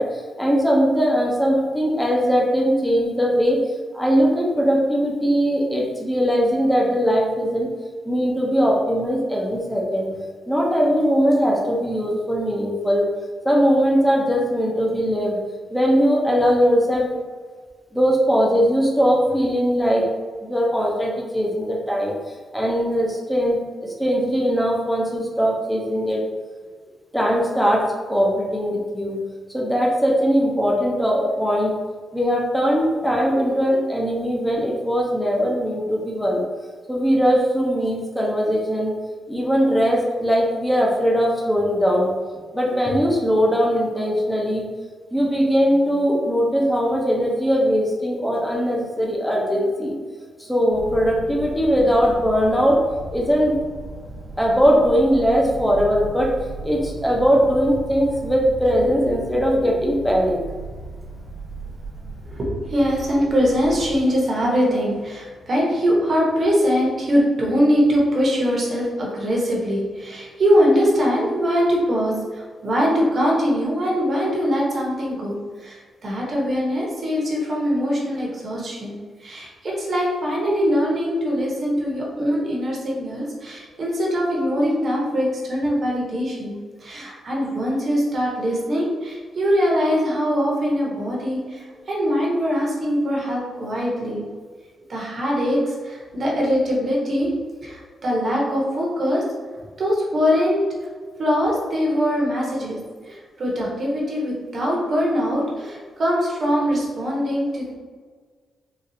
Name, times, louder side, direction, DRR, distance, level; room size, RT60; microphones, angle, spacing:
voice 1, 0.0-3.6 3.9-7.7 8.0-10.2 10.5-13.1 13.4-15.4 15.7-17.1 17.9-20.0 20.4-22.1 22.5-26.2 27.1-27.8 28.1-29.2 29.5-31.7 32.1-36.4 36.9-38.9 39.3-42.1 42.5-44.6 45.1-50.0 50.4-52.8 53.1-53.6 54.4-56.3 56.6-60.4, equal, ahead, -3 dB, 0.6 m, -20 dB
sound 1, 50.7-64.0, right 2 dB, 80° right, 1.1 m, -36 dB
voice 2, 62.2-94.2 94.9-97.3 97.6-99.2 99.8-100.6 101.2-102.8 103.1-107.8, equal, 40° right, -3 dB, 0.9 m, -22 dB
4.0 x 2.3 x 2.7 m, 1.5 s
wide cardioid pair, 145°, 0 cm